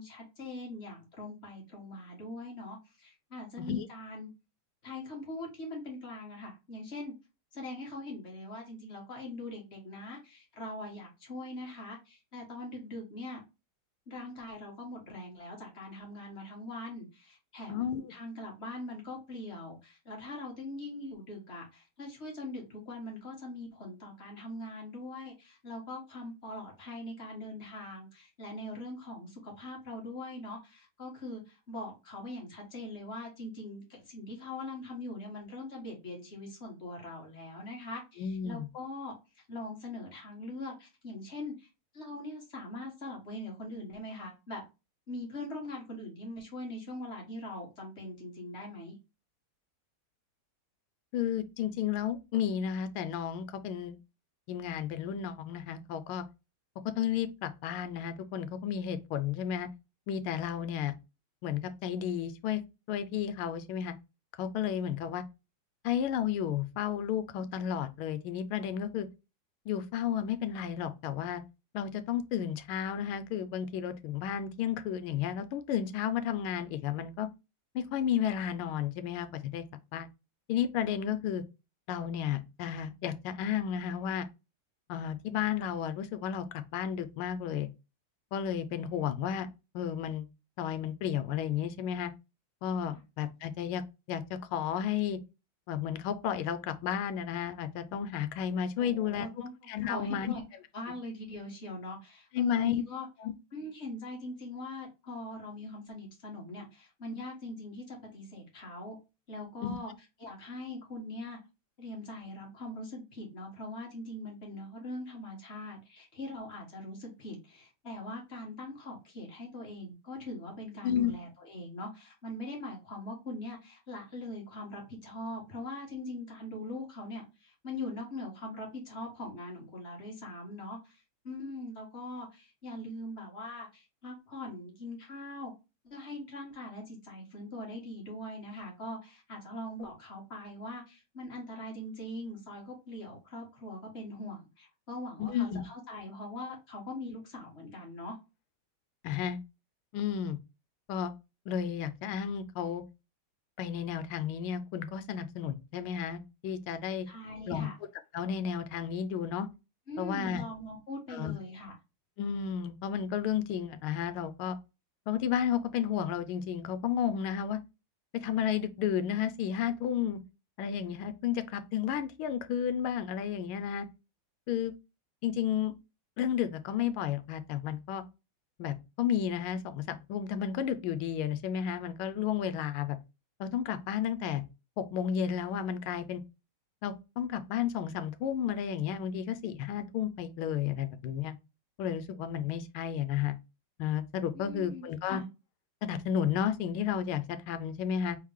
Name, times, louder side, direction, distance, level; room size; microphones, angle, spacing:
voice 1, 0.0-4.3 4.8-7.1 7.5-13.4 14.1-41.7 41.9-44.6 45.1-48.9 92.8-93.0 98.8-99.5 99.8-100.4 100.7-103.1 103.5-109.0 109.3-109.9 110.2-111.4 111.8-135.5 135.8-148.2 157.1-157.7 159.9-161.7 194.3-195.3, left 1 dB, 35° left, 1.6 m, -42 dB
voice 2, 17.7-18.1 38.2-38.7 51.1-54.0 54.5-56.2 57.0-59.7 60.1-61.0 61.4-62.6 62.9-63.9 64.4-65.2 65.8-69.1 69.7-71.4 71.7-77.3 77.7-79.6 79.9-80.1 80.5-81.4 81.9-84.3 84.9-87.7 88.3-89.5 89.7-90.3 90.6-92.1 92.6-93.8 94.1-94.2 94.5-95.2 95.7-99.3 99.7-100.3 102.3-102.8 103.2-103.3 109.6-109.7 120.8-121.1 145.2-145.6 149.0-149.4 149.9-150.4 150.9-151.1 151.5-152.8 153.6-157.1 157.5-157.7 158.1-159.5 160.0-160.4 161.1-161.3 162.2-164.6 165.1-167.6 168.1-170.2 170.6-173.9 174.5-174.7 175.2-175.7 176.2-178.0 178.6-183.0 183.4-184.4 184.8-186.2 186.8-191.3 191.8-193.4 193.8-195.2 195.8-198.2, left 9 dB, 85° left, 1.5 m, -32 dB
3.7 x 3.7 x 3.1 m
omnidirectional pair, 2.3 m